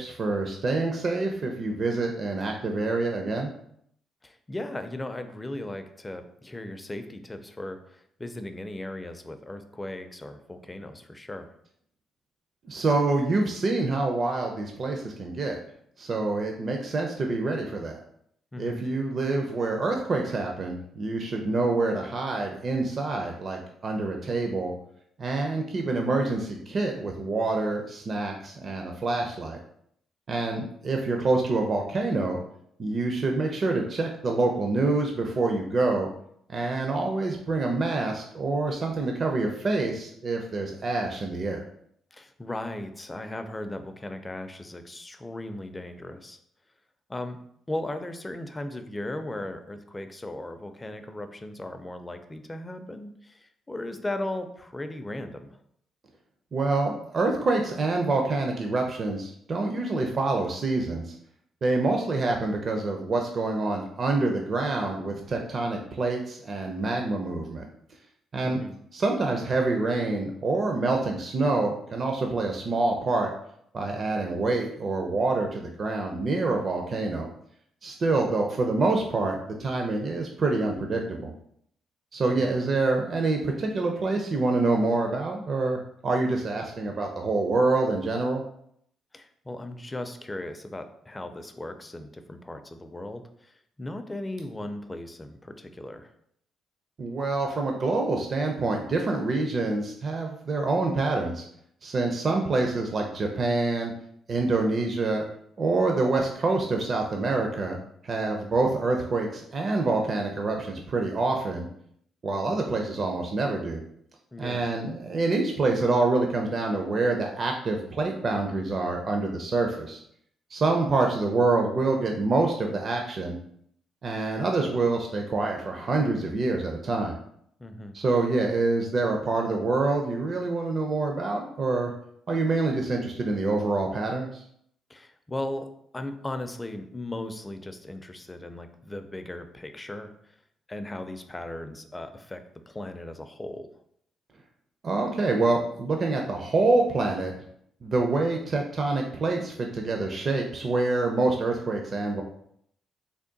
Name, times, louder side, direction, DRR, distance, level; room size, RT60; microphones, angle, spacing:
voice 1, 0.0-3.5 12.6-15.6 16.0-18.0 18.6-24.7 25.2-29.6 30.3-32.4 32.8-36.1 36.5-41.6 56.5-61.1 61.6-67.6 68.3-68.6 68.9-73.3 73.7-77.3 77.8-81.3 82.1-88.4 97.0-101.4 101.8-103.9 104.3-105.2 105.6-107.8 108.0-111.7 112.2-113.8 114.4-120.0 120.5-123.4 124.0-127.2 127.9-131.9 132.3-134.4 144.8-147.3 147.8-152.2, right 3 dB, 45° right, 2 dB, 0.5 m, -26 dB
voice 2, 4.2-11.5 18.5-18.8 42.1-46.4 47.1-47.4 47.7-55.6 68.4-68.8 78.1-78.3 82.3-82.6 89.1-96.1 108.2-108.5 114.3-114.7 127.6-128.0 134.9-135.7 135.9-140.4 140.7-143.7, left 1 dB, 20° left, 8 dB, 0.4 m, -37 dB
3.5 x 2.2 x 3.8 m, 0.69 s
cardioid pair, 90°, 0 cm